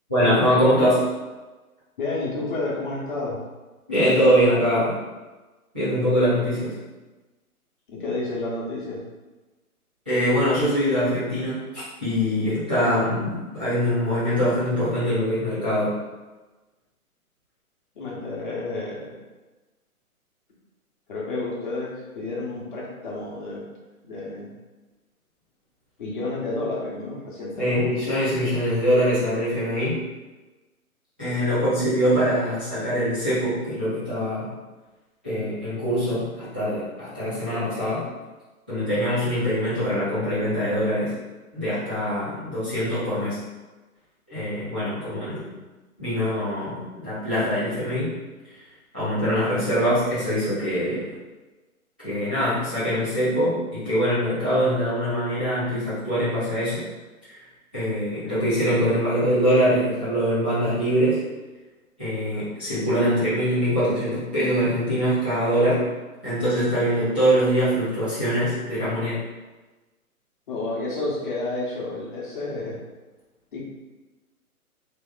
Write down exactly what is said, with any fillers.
Buenas, Juan, ¿cómo estás? Bien, ¿y tú, Fede, cómo has estado? Bien, todo bien acá, viendo un poco las noticias. ¿Y qué dicen las noticias? Eh, bueno, yo soy de Argentina y está mm, habiendo un movimiento bastante importante en lo que es mercado. Y me enteré, creo que ustedes pidieron un préstamo de, de billones de dólares, ¿no? Eh, Recientemente. millones y millones de dólares al F M I, eh, lo cual sirvió para sacar el cepo, que es lo que estaba eh, en curso hasta, hasta la semana pasada, donde teníamos un impedimento para la compra y venta de dólares de hasta doscientos por mes. Eh, bueno, como el- vino la plata del F M I, aumentaron las reservas, eso hizo que, que nada, saquen el cepo y que bueno, el mercado de alguna manera empieza a actuar en base a eso. Eh, lo que hicieron con el paquete del dólar es dejarlo en bandas libres, eh, circulan entre mil y mil cuatrocientos pesos argentinos cada dólar, entonces está viendo todos los días fluctuaciones de la moneda. Oh, wow, ¿y eso es que ha hecho el, ese tipo?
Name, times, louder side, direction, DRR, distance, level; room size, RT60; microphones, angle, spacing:
voice 1, 0.1-1.1 3.9-5.0 5.7-6.8 10.1-15.9 27.5-30.0 31.2-34.5 35.2-38.1 38.7-41.1 41.5-43.4 44.3-45.4 46.0-48.1 48.9-51.1 52.0-56.8 57.2-57.4 57.7-61.2 62.0-65.9 66.2-69.2, equal, 5° right, -18 dB, 0.5 m, -23 dB
voice 2, 2.0-3.4 7.9-9.0 17.9-19.2 21.1-23.6 24.0-24.5 26.0-27.9 31.5-31.6 70.5-72.8 73.5-73.6, left 2 dB, 35° left, -5 dB, 1.1 m, -30 dB
3.5 x 3.1 x 3.6 m, 1.2 s
hypercardioid pair, 160°, 44 cm